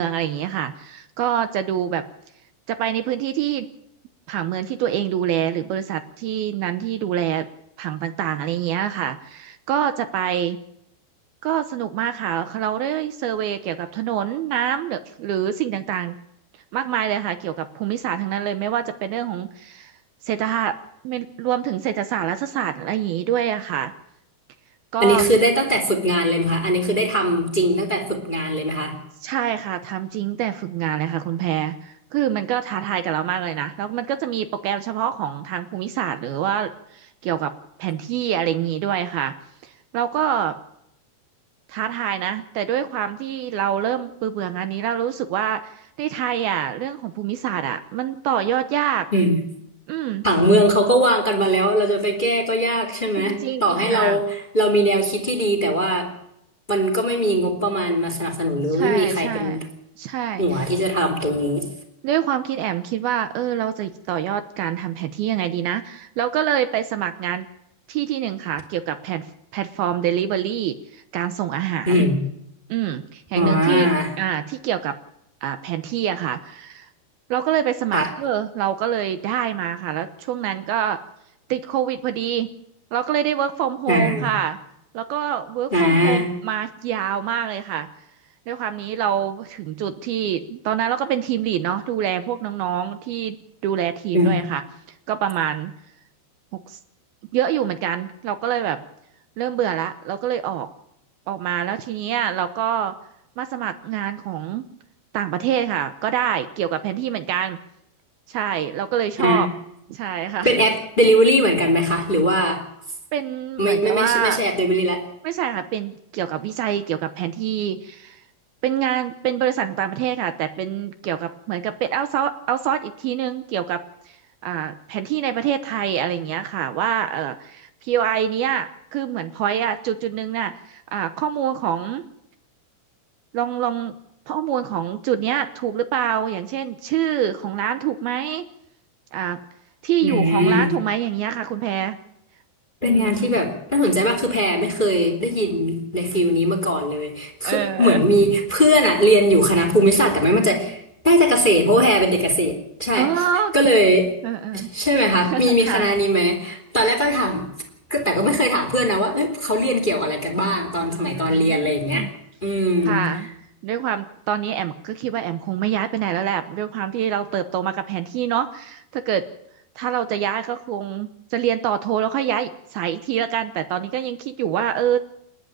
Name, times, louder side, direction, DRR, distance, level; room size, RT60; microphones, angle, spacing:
voice 1, 0.0-2.0 2.7-3.7 4.3-7.5 7.8-10.6 11.4-16.2 16.7-19.9 20.3-20.8 21.0-23.9 24.9-25.2 29.2-37.5 37.8-39.3 39.6-40.6 41.7-49.1 49.9-50.3 53.2-54.2 58.7-59.6 60.0-60.7 62.0-67.5 67.9-72.0 72.7-73.9 74.2-75.0 75.4-76.9 77.3-81.0 81.5-82.5 82.9-84.6 84.9-87.9 88.5-93.4 93.6-94.6 95.1-95.7 96.7-96.8 97.3-98.8 99.4-100.7 101.3-103.0 103.4-104.7 105.1-107.6 108.3-109.5 109.9-110.5 113.1-114.4 115.2-118.2 118.6-132.0 133.3-133.9 134.3-138.4 139.1-139.4 139.8-142.0 142.9-143.4 147.4-148.0 148.3-148.4 153.0-153.5 154.2-154.7 155.2-155.9 160.9-162.1 162.9-163.3 163.6-169.2 169.8-175.0, right 10 dB, 75° right, 10 dB, 2.6 m, -25 dB
voice 2, 25.0-29.0 49.1-49.4 50.2-56.1 56.7-59.7 60.4-61.7 71.9-72.2 73.3-74.1 77.9-78.1 83.9-84.3 85.7-86.3 94.1-94.4 109.2-109.5 110.4-112.6 113.6-115.0 140.0-140.7 142.8-153.1 153.5-154.1 154.5-157.5 157.9-162.1 162.4-163.1, equal, 15° left, 5 dB, 2.3 m, -19 dB
29.0 x 11.0 x 8.8 m, 0.79 s
omnidirectional pair, 4.7 m